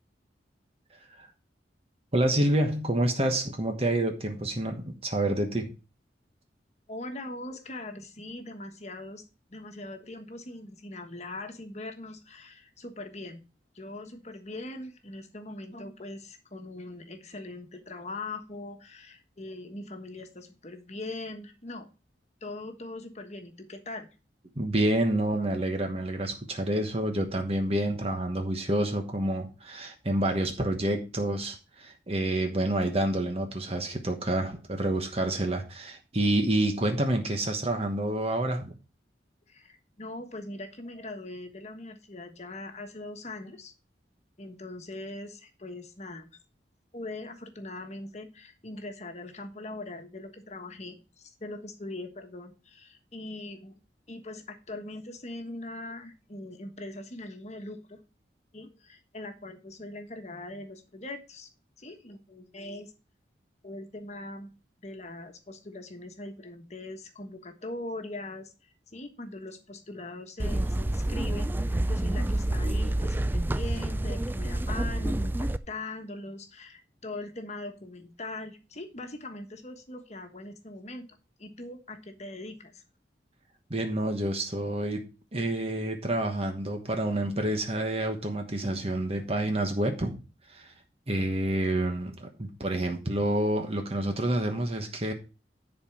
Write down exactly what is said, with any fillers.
Hola Silvia, ¿cómo estás? ¿Cómo te ha ido? Tiempo sin saber de ti. Hola Oscar, sí, demasiados, demasiado tiempo sin, sin hablar, sin vernos, súper bien. Yo súper bien, en este momento pues con un excelente trabajo, eh, mi familia está súper bien, no, todo, todo súper bien. ¿Y tú qué tal? Bien, no, me alegra, me alegra escuchar eso. Yo también bien, trabajando juicioso como en varios proyectos. Eh, bueno, ahí dándole, ¿no? Tú sabes que toca rebuscársela. Y, y cuéntame, ¿en qué estás trabajando ahora? No, pues mira que me gradué de la universidad ya hace dos años, entonces pues nada, pude afortunadamente ingresar al campo laboral de lo que trabajé, de lo que estudié, perdón. Y, y pues actualmente estoy en una eh, empresa sin ánimo de lucro, ¿sí? En la cual pues soy la encargada de los proyectos, ¿sí? Entonces, todo el tema de las postulaciones a diferentes convocatorias, ¿sí? Cuando los postulados se, se inscriben, yo soy la que está ahí, pues al pendiente, que me da mano, contactándolos, todo el tema documental, ¿sí? Básicamente eso es lo que hago en este momento. ¿Y tú a qué te dedicas? Bien, no, yo estoy eh, trabajando para una empresa de automatización de páginas web. Eh, por ejemplo, lo que nosotros hacemos es que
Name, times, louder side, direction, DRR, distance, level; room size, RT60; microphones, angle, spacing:
voice 1, 2.1-5.7 24.6-38.7 83.7-90.2 90.5-90.7 91.1-95.1, right 1 dB, 35° right, 4 dB, 1.2 m, -28 dB
voice 2, 6.9-9.2 9.5-13.4 13.7-21.9 22.4-24.1 39.5-43.7 44.4-46.3 46.9-53.8 54.1-58.0 58.5-61.5 61.8-62.9 63.6-64.5 64.8-68.5 68.9-81.1 81.4-82.8, left 2 dB, 40° left, 6 dB, 1.3 m, -41 dB
sound 1, 70.4-75.6, right 1 dB, 10° right, 0.4 m, -28 dB
10.5 x 4.4 x 5.8 m, 0.32 s
head